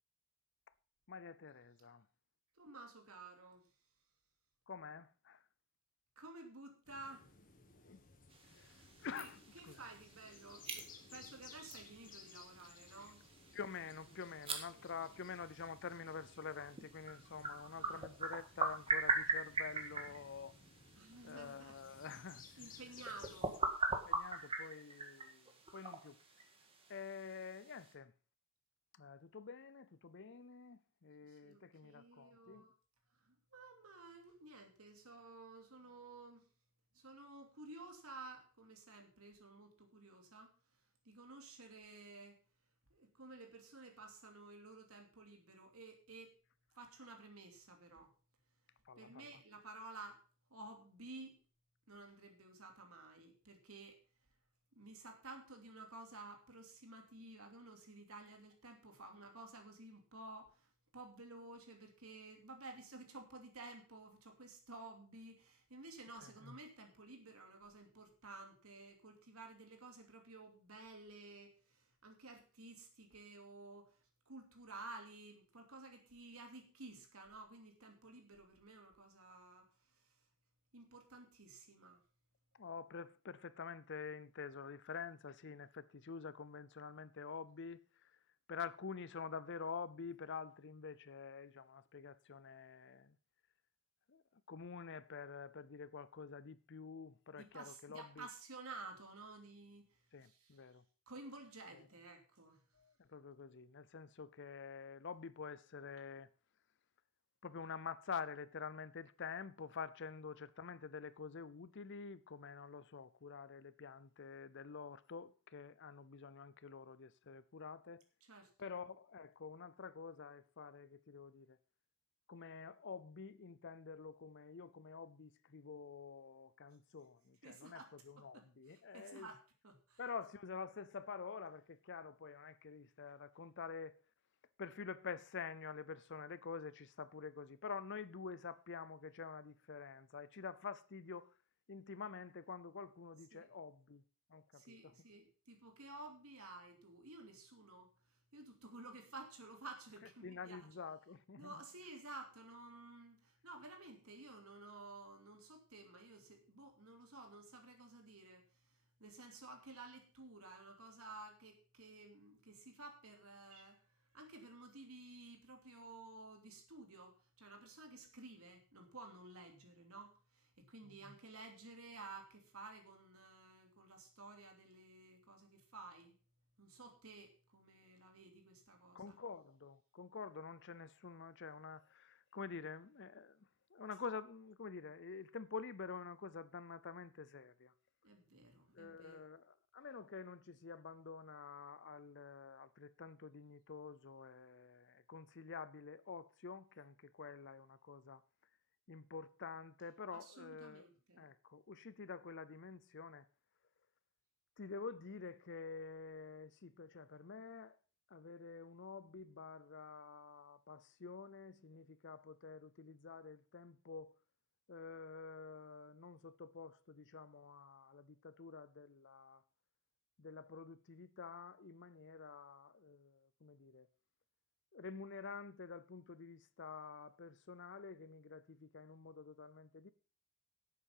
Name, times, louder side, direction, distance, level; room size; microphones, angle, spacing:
voice 1, 1.1-2.1 4.7-5.4 7.8-8.0 8.5-9.8 13.0-13.1 13.5-20.6 21.2-22.5 24.0-26.2 26.9-28.1 29.0-32.6 48.9-49.3 66.2-66.3 82.6-88.1 88.5-93.2 94.1-94.2 94.5-98.3 100.1-100.8 101.7-101.8 102.8-106.3 107.4-118.0 118.6-121.6 122.3-129.3 130.0-134.0 134.6-141.3 141.7-144.0 144.3-144.9 150.2-151.5 170.8-171.0 178.9-183.5 183.7-187.7 188.7-198.2 198.9-200.9 201.2-203.3 204.6-207.8 208.1-214.2 214.7-219.4 220.2-223.9 224.7-229.9, left 5 dB, 55° left, 0.6 m, -48 dB
voice 2, 2.5-3.7 6.2-7.3 9.1-9.3 9.5-13.2 14.7-14.9 17.8-18.1 21.0-21.8 22.6-23.6 31.3-32.7 33.2-36.5 36.9-40.5 41.0-42.4 42.9-46.4 46.8-48.1 49.0-50.2 50.5-51.3 51.9-54.0 54.8-74.0 74.3-79.7 79.9-80.1 80.7-82.0 97.4-100.7 101.1-102.6 118.2-118.7 127.4-127.9 128.2-129.4 129.6-130.0 143.3-143.5 144.5-147.9 148.3-150.7 151.4-163.9 164.1-176.1 176.6-179.1 188.0-189.2 200.1-201.2, right 2 dB, 75° right, 2.8 m, -54 dB
sound 1, 6.8-23.6, left 5 dB, 40° left, 1.4 m, -61 dB
sound 2, 8.3-27.9, right 3 dB, 25° right, 1.7 m, -43 dB
11.5 x 8.4 x 5.5 m
head